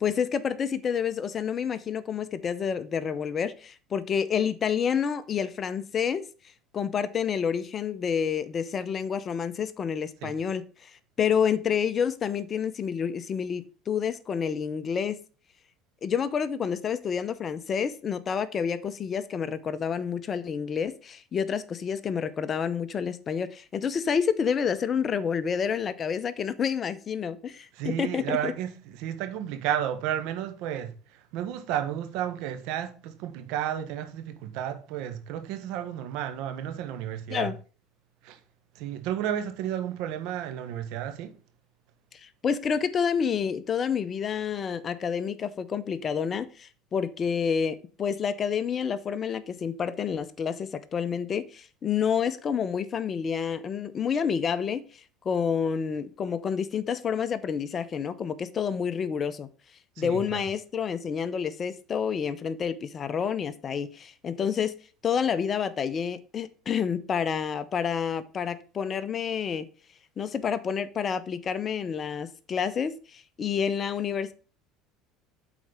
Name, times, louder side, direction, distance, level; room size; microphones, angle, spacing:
voice 1, 0.0-6.3 6.7-10.9 11.2-15.2 16.0-28.5 37.3-37.5 42.1-54.8 55.2-59.5 60.0-64.8 65.0-69.7 70.2-74.3, left 7 dB, 35° left, 0.7 m, -29 dB
voice 2, 27.7-37.5 38.2-38.4 38.7-41.3 60.0-60.5, right 10 dB, 70° right, 1.4 m, -32 dB
8.3 x 4.2 x 5.2 m
supercardioid pair, 95°, 0 cm